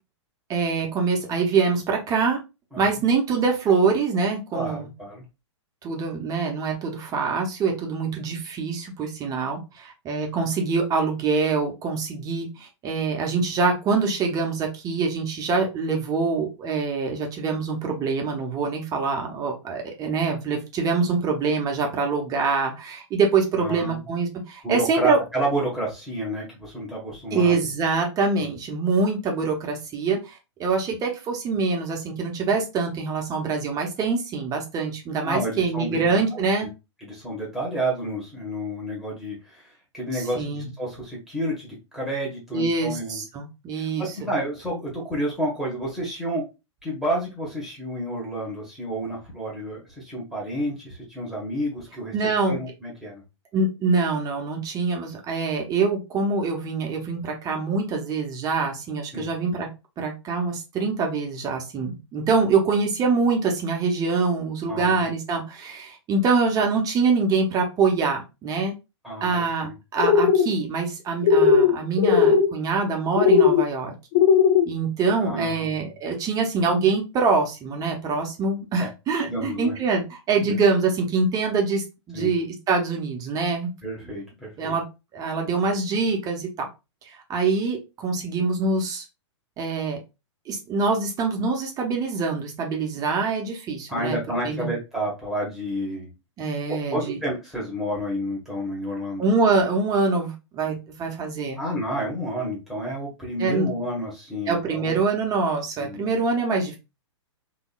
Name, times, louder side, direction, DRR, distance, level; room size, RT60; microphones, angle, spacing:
voice 1, 0.5-2.4 2.8-4.9 5.8-25.2 27.3-36.7 40.1-40.7 42.5-44.3 52.1-52.6 53.5-59.7 60.0-68.7 69.2-73.9 74.7-83.7 84.6-84.8 85.1-86.7 87.1-89.0 89.6-90.0 90.5-94.2 94.4-94.7 96.4-97.2 99.2-101.6 103.4-103.7 104.5-106.8, right 4 dB, 25° right, 2 dB, 1.0 m, -24 dB
voice 2, 4.5-5.2 23.6-24.0 24.6-27.7 28.4-28.5 35.2-36.7 37.0-43.2 43.8-46.4 46.8-52.2 52.5-53.2 59.1-59.3 64.7-65.1 69.0-69.7 75.2-75.7 78.8-78.9 79.2-79.8 80.4-80.5 82.1-82.3 83.8-84.8 93.9-96.1 96.7-99.3 101.6-104.9 105.8-106.0, right 1 dB, ahead, -6 dB, 1.5 m, -30 dB
sound 1, 70.0-70.5 71.2-71.7 72.0-72.5 73.2-73.6 74.1-74.7, left 6 dB, 40° left, 0.5 m, -17 dB
3.6 x 2.8 x 2.4 m, 0.27 s
hypercardioid pair, 120°, 15 cm